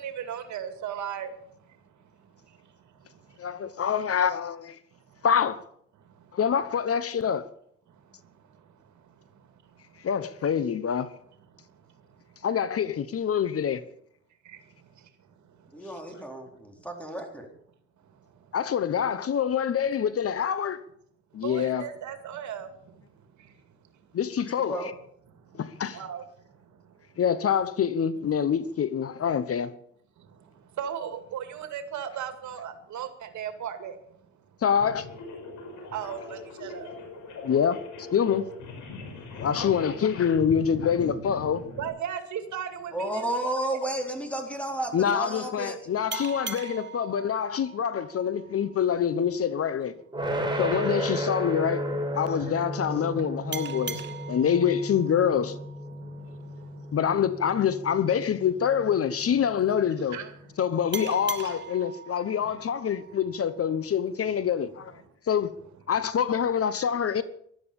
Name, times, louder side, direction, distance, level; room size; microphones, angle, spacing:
voice 1, 0.0-3.9 4.9-5.3 6.0-6.4 7.9-10.1 11.5-12.5 14.4-16.6 18.0-18.6 21.4-24.1 25.3-27.2 30.2-34.6 35.8-37.4 38.9-39.5 41.8-43.5 43.8-43.9 46.3-46.4 55.9-57.0 59.4-60.6 61.4-61.6 62.4-62.6 64.4-64.5, right 9 dB, 70° right, 2.3 m, -40 dB
voice 2, 3.4-4.8 5.2-5.6 6.3-7.5 10.0-11.1 12.4-13.8 18.5-20.8 21.3-21.9 24.1-24.9 25.6-26.0 27.2-29.7 34.6-35.1 37.4-38.5 39.4-41.6 44.9-50.0 50.6-51.9 52.1-54.0 54.3-55.6 56.9-60.2 60.6-64.9 65.3-65.5 65.9-67.2, left 8 dB, 50° left, 1.0 m, -26 dB
voice 3, 15.7-17.5 24.7-24.9 42.9-45.8, right 1 dB, 5° left, 4.1 m, -32 dB
sound 1, 34.7-41.9, left 3 dB, 85° left, 5.6 m, -40 dB
sound 2, 46.1-49.3 53.5-56.7 60.9-63.9, right 7 dB, 35° right, 1.2 m, -41 dB
sound 3, 50.1-61.1, equal, 15° right, 4.6 m, -34 dB
15.5 x 12.0 x 7.0 m
cardioid pair, 90°, 30 cm